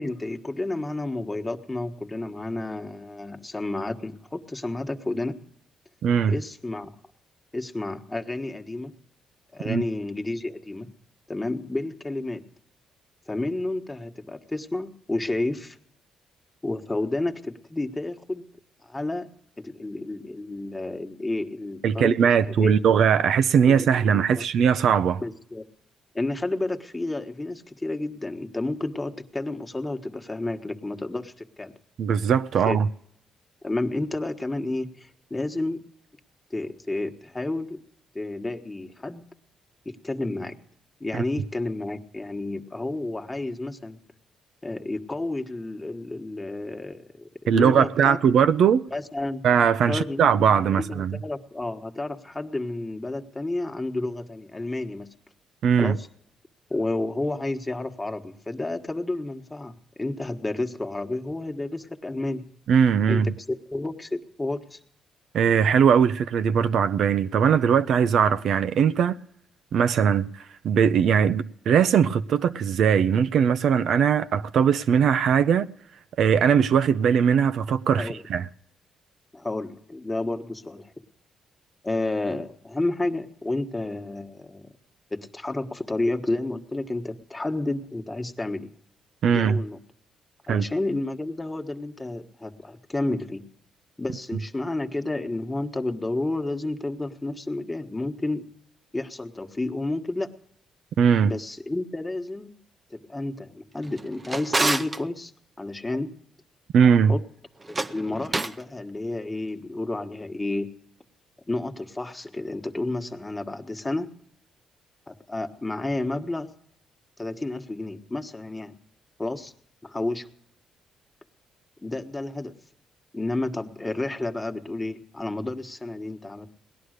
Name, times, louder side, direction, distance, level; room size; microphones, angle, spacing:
voice 1, 0.0-5.4 6.3-6.9 7.5-8.9 9.5-10.9 11.3-12.4 13.3-15.8 16.6-18.5 18.8-19.3 19.6-22.2 22.6-22.9 23.6-24.4 25.2-25.6 26.1-31.7 32.6-32.8 33.6-35.8 36.5-37.8 38.1-39.2 39.8-40.6 41.0-44.0 44.6-48.2 48.9-49.4 49.9-55.1 55.8-56.1 56.7-62.4 63.1-64.8 78.0-78.2 79.3-80.9 81.8-84.7 85.1-88.7 89.3-89.8 90.5-93.5 94.0-98.5 98.9-100.3 101.2-102.5 102.9-105.3 105.6-106.1 107.1-107.2 107.9-110.7 111.5-114.1 115.1-116.5 117.2-118.8 119.2-119.5 119.8-120.3 121.8-122.5 123.1-126.5, left 2 dB, 15° left, 1.4 m, -31 dB
voice 2, 6.0-6.4 9.6-9.8 21.8-25.2 32.0-32.9 41.1-41.2 47.5-48.8 49.4-51.2 55.6-56.0 62.7-63.3 65.3-69.2 69.7-70.3 70.6-75.7 76.2-78.4 89.2-89.6 90.5-90.6 101.0-101.3 106.7-107.1, right 7 dB, 70° right, 0.6 m, -20 dB
Drawer open or close, 103.8-105.0 107.6-108.6, right 2 dB, 25° right, 0.7 m, -28 dB
18.5 x 11.5 x 6.5 m
cardioid pair, 90°, 0 cm